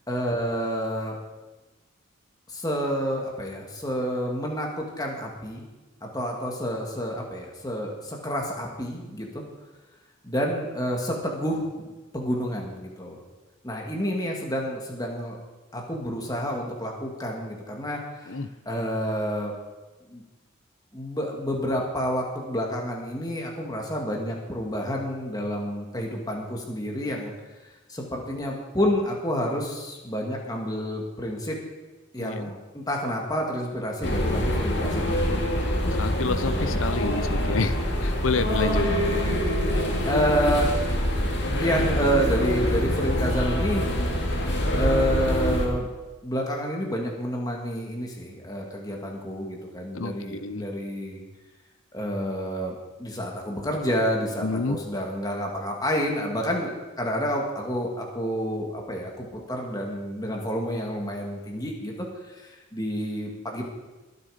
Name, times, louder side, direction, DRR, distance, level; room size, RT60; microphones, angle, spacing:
voice 1, 0.1-1.1 2.5-5.6 6.0-9.4 10.2-13.2 13.6-15.4 15.7-18.4 18.7-19.5 20.1-20.2 20.9-27.3 27.9-31.6 32.1-35.5 40.1-40.7 41.6-43.8 44.7-45.9 46.2-51.2 51.9-63.6, equal, 20° left, 0 dB, 2.3 m, -29 dB
sound 1, 34.0-45.7, equal, 60° left, 2.5 m, -25 dB
voice 2, 35.3-37.7 38.0-38.9 49.9-50.6 54.4-54.8, left 3 dB, 75° left, 12 dB, 0.8 m, -29 dB
21.0 x 8.0 x 5.2 m, 1.1 s
head